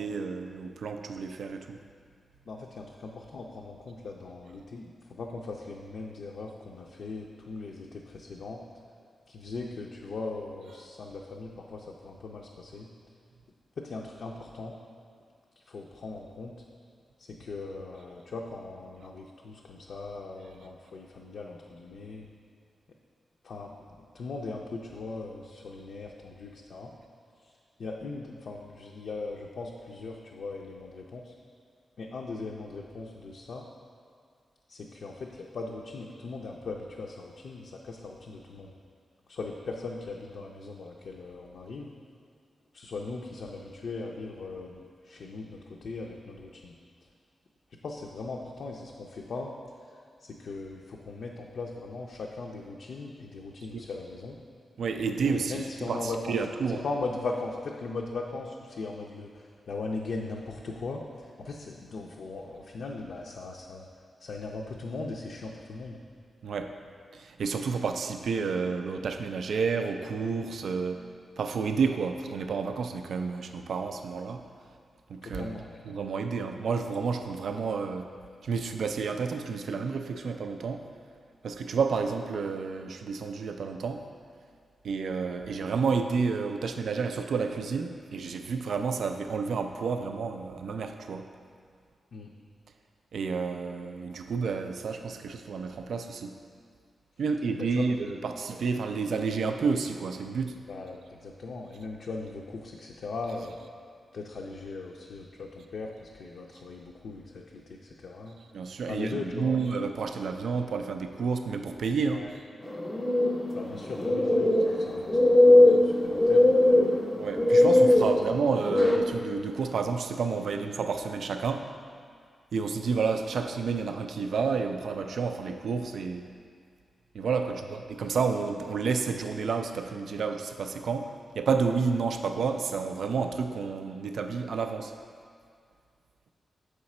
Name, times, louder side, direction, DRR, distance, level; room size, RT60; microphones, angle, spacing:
voice 1, 0.0-1.8 53.7-53.8 54.8-56.8 66.4-66.7 67.1-71.1 71.4-74.4 75.1-75.5 75.9-78.2 78.4-80.9 81.4-84.1 84.8-91.3 93.1-96.4 97.2-100.6 108.5-112.2 117.2-121.7 122.5-126.3 127.1-134.9, right 5 dB, 80° right, 6 dB, 0.3 m, -30 dB
voice 2, 2.5-8.6 9.3-12.9 13.8-14.8 15.7-16.6 17.3-22.3 23.4-23.7 24.1-26.9 27.8-31.3 32.0-33.7 34.7-38.8 39.3-41.9 42.7-46.7 47.8-49.5 50.2-54.4 55.3-63.9 64.2-66.0 75.2-75.8 92.1-92.3 97.6-97.9 100.7-103.6 104.1-108.4 108.9-109.6 112.1-112.3 113.5-117.1 118.4-118.5 123.3-123.4 127.4-127.6, left 3 dB, 70° left, -1 dB, 0.4 m, -39 dB
sound 1, 112.6-119.0, left 1 dB, 10° left, 0.7 m, -21 dB
6.7 x 4.9 x 4.2 m, 2.1 s
wide cardioid pair, 115°, 0 cm